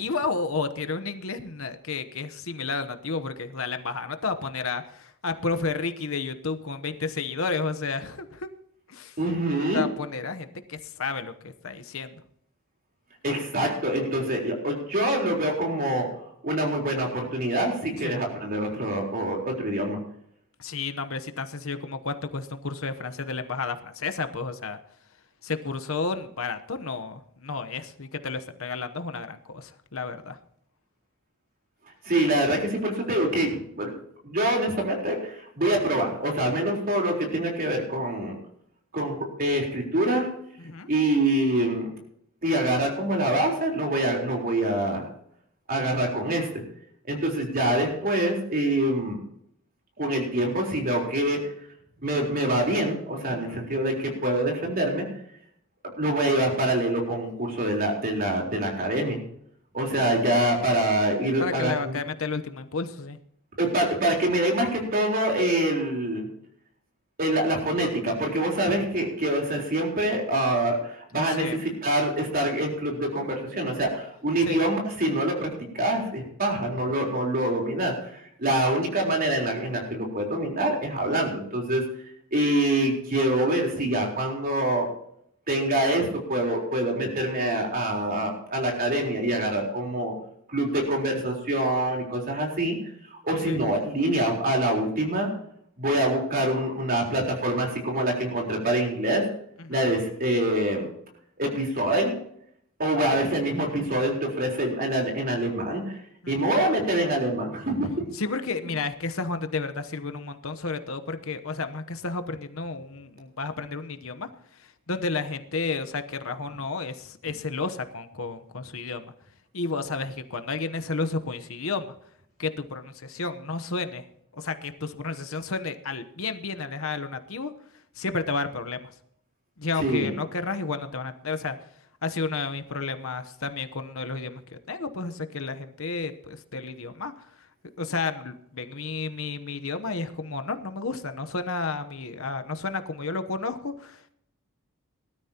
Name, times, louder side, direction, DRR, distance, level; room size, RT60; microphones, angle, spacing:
voice 1, 0.0-8.5 8.9-9.2 9.7-12.1 18.0-18.2 20.6-24.8 25.4-30.4 40.6-40.9 53.3-53.6 61.4-63.2 68.6-68.8 71.1-71.6 74.5-74.6 93.5-93.6 99.6-99.8 106.2-106.5 108.1-114.3 114.9-119.1 119.5-121.9 122.4-124.0 124.3-127.5 128.0-128.9 129.6-131.6 132.0-137.1 137.8-144.1, left 4 dB, 70° left, 9 dB, 1.0 m, -31 dB
voice 2, 9.2-9.9 13.2-16.1 16.4-20.0 32.0-33.9 34.2-38.4 38.9-40.3 40.9-41.9 42.4-45.1 45.7-46.6 47.1-49.2 50.0-51.5 52.0-55.0 56.0-59.2 59.7-62.0 63.6-66.3 67.2-81.8 82.3-84.9 85.5-90.1 90.5-92.8 93.1-95.3 95.8-99.2 99.7-100.9 101.4-102.1 102.8-106.0 106.3-107.9 129.8-130.1, right 1 dB, 45° right, 0 dB, 4.1 m, -25 dB
19.5 x 13.0 x 2.9 m, 0.69 s
head